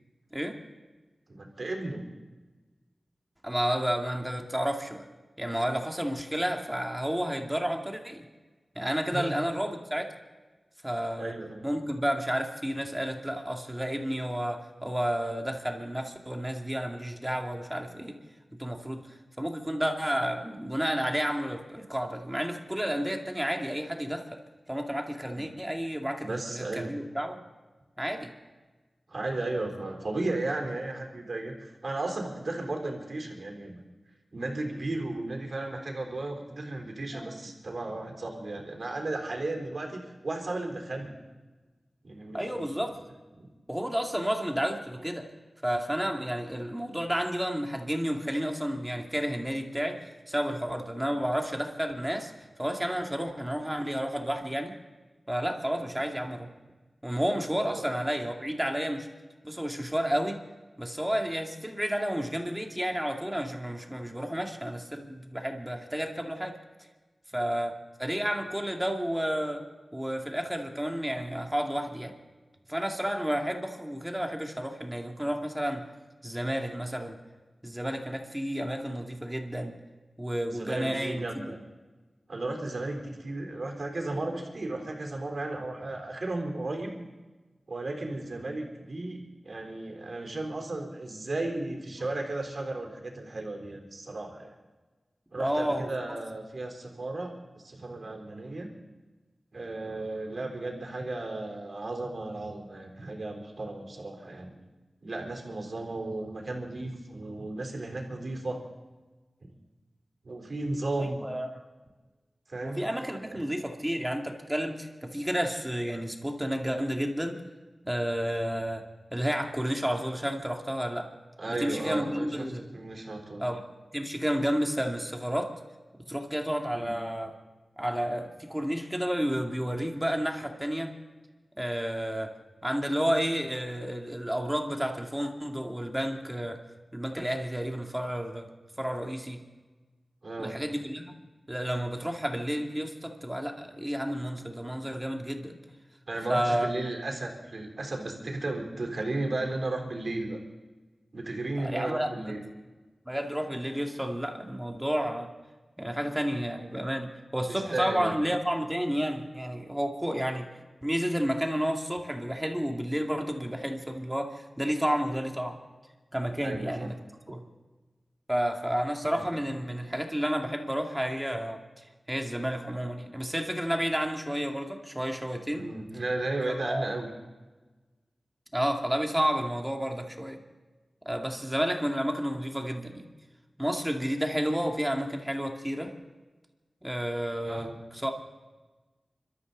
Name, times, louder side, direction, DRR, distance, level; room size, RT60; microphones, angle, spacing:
voice 1, 1.3-2.0 9.1-9.3 11.2-11.7 25.3-25.5 26.2-26.9 29.1-33.8 34.3-41.1 42.0-42.6 50.9-51.2 57.6-57.8 67.3-67.4 80.5-81.6 82.3-87.0 87.7-94.5 95.3-98.7 99.5-104.6 105.0-108.6 109.4-109.5 110.2-111.2 112.5-112.8 113.3-113.4 121.4-123.4 126.8-126.9 140.2-140.6 146.1-150.4 151.1-152.4 157.5-158.2 166.4-166.9 169.0-169.1 175.5-177.1 187.4-187.8, right 2 dB, 65° right, 1 dB, 3.8 m, -34 dB
voice 2, 3.4-5.1 5.4-8.2 8.8-10.1 10.8-11.3 11.6-18.2 18.6-19.1 19.4-24.4 24.7-27.4 28.0-28.3 37.1-37.4 42.3-42.9 43.7-45.3 45.6-50.0 50.3-52.3 52.6-54.7 55.3-56.5 57.0-59.1 59.4-60.4 60.8-66.6 67.3-69.6 69.9-72.1 72.7-75.8 76.2-77.2 77.6-79.8 80.2-81.5 95.4-95.9 111.0-111.5 112.6-117.4 117.8-118.8 119.1-121.1 121.5-122.6 123.4-123.6 123.9-125.5 126.1-127.3 127.8-130.9 131.6-132.3 132.6-136.6 136.9-138.5 138.8-139.4 140.4-141.1 141.5-145.6 146.3-146.7 151.6-152.4 153.1-155.3 155.8-160.5 160.8-165.6 166.1-167.0 167.3-167.4 168.3-175.6 176.6-176.9 178.5-180.4 181.0-183.1 183.6-185.9 186.8-188.1, equal, 10° right, 2 dB, 2.3 m, -31 dB
25.0 x 13.0 x 4.0 m, 1.2 s
cardioid pair, 40°, 0 cm